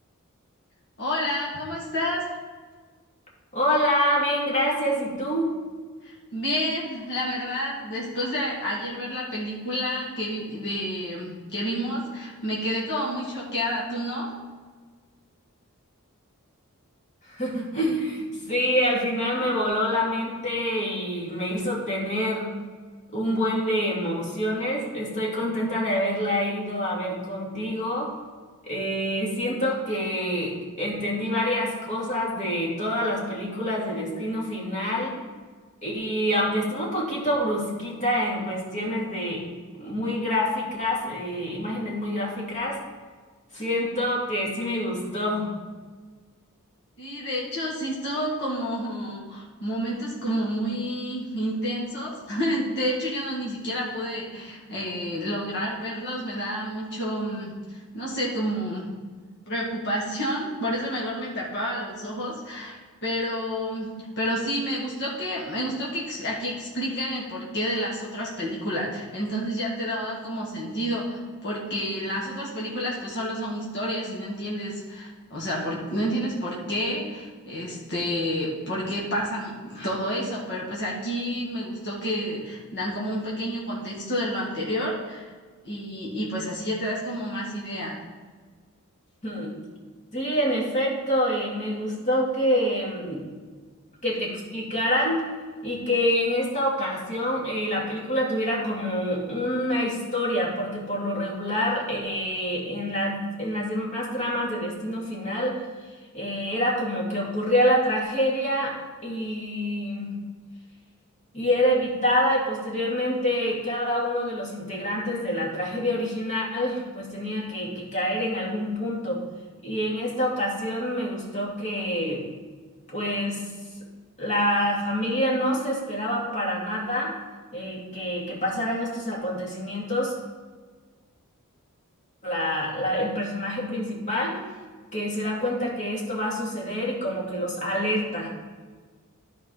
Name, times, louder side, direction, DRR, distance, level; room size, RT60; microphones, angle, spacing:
voice 1, 1.0-2.3 6.0-14.3 47.0-58.9 59.5-85.3 85.6-88.0, equal, 55° left, -5 dB, 2.1 m, -29 dB
voice 2, 3.5-5.5 17.3-22.5 23.1-28.1 28.6-35.2 35.8-39.4 39.8-42.8 43.5-45.5 89.2-89.5 90.1-93.3 94.0-95.2 95.6-105.6 106.1-108.7 109.0-110.1 111.3-119.2 119.6-122.2 122.9-123.4 124.2-127.1 127.5-130.1 132.2-134.4 134.9-138.3, equal, 35° left, -4 dB, 2.5 m, -26 dB
12.0 x 4.9 x 4.8 m, 1.5 s
head